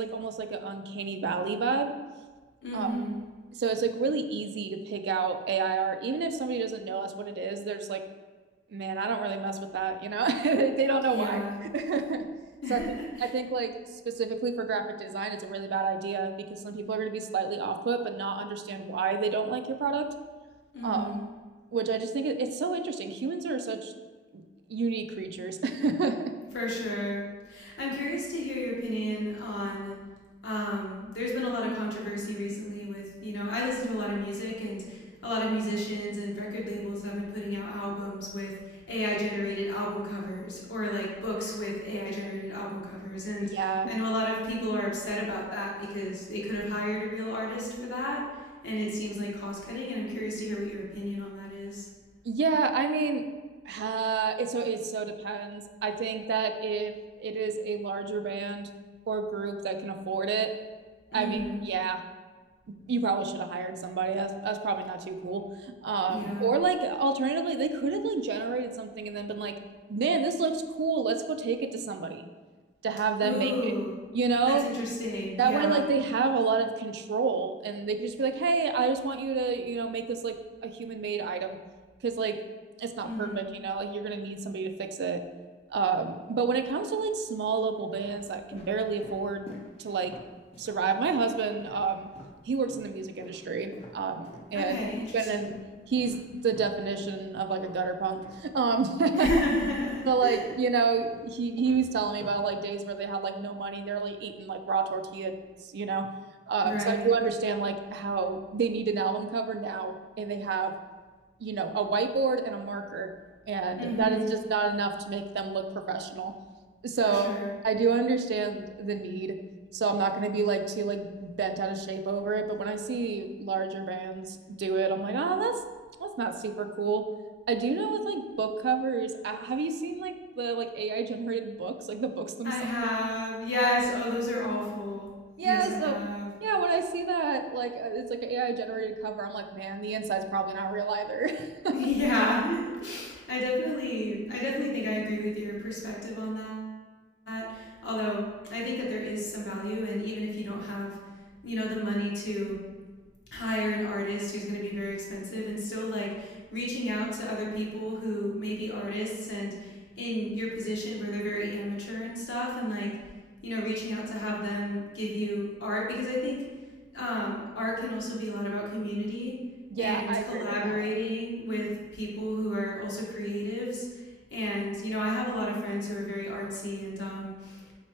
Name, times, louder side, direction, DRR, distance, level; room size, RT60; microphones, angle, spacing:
voice 1, 0.0-2.0 2.7-2.9 3.6-8.0 8.7-11.4 11.7-12.2 12.7-12.8 13.2-13.7 14.1-20.1 20.8-21.1 21.7-23.9 24.3-24.4 24.7-26.3 43.4-43.9 52.3-53.2 53.7-56.9 57.2-58.7 59.1-60.5 61.1-62.0 62.7-69.5 69.9-72.3 72.8-73.7 74.1-74.6 75.4-80.4 80.6-81.6 82.0-82.4 82.8-85.2 85.7-89.5 89.8-90.1 90.6-92.1 92.5-94.8 95.1-95.5 95.9-99.3 100.1-105.3 105.7-106.1 106.5-110.7 111.4-113.1 113.5-116.3 116.8-117.3 117.6-119.4 119.7-125.6 126.0-127.1 127.5-132.5 135.4-136.0 136.4-141.8 169.7-170.9, right 5 dB, 65° right, 8 dB, 0.4 m, -29 dB
voice 2, 2.6-3.1 11.1-11.6 12.6-13.3 20.7-21.2 26.5-27.2 27.5-29.9 30.4-48.2 48.6-51.9 61.1-61.6 66.1-66.5 73.2-73.9 74.5-75.8 83.0-83.5 94.5-95.5 99.1-100.4 106.6-107.1 113.8-114.3 117.0-117.5 132.4-135.1 135.4-136.3 141.7-146.6 147.3-151.0 151.4-152.6 153.3-162.9 163.4-166.4 166.9-169.3 169.8-174.0 174.3-177.7, left 1 dB, 80° left, -2 dB, 1.1 m, -32 dB
sound 1, 85.9-86.6 87.3-92.4 92.7-99.0 99.2-102.9, left 1 dB, 35° left, 0.6 m, -49 dB
4.3 x 4.0 x 3.0 m, 1.4 s
head